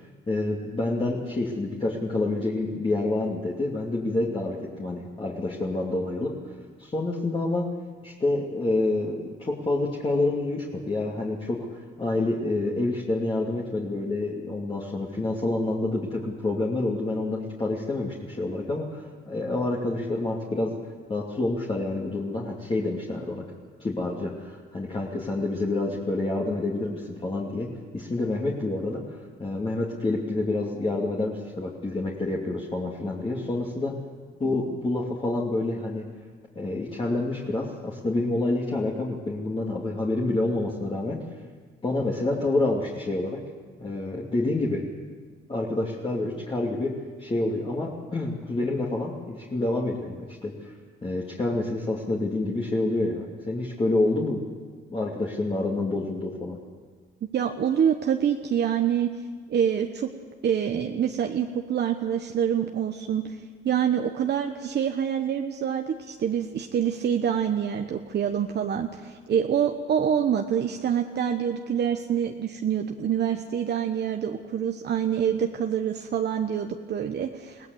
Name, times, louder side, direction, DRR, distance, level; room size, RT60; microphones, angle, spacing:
voice 1, 0.3-6.5 6.8-7.7 8.0-20.8 21.1-23.4 23.8-27.7 27.9-34.0 34.4-36.1 36.5-41.2 41.8-43.4 43.8-44.8 45.5-46.9 47.2-50.7 51.0-54.4 54.9-56.6, left 2 dB, 25° left, -3 dB, 2.6 m, -28 dB
voice 2, 57.3-59.1 59.5-60.1 60.4-77.7, right 8 dB, 60° right, 4 dB, 1.2 m, -26 dB
21.5 x 17.5 x 8.0 m, 1.5 s
cardioid pair, 90°, 20 cm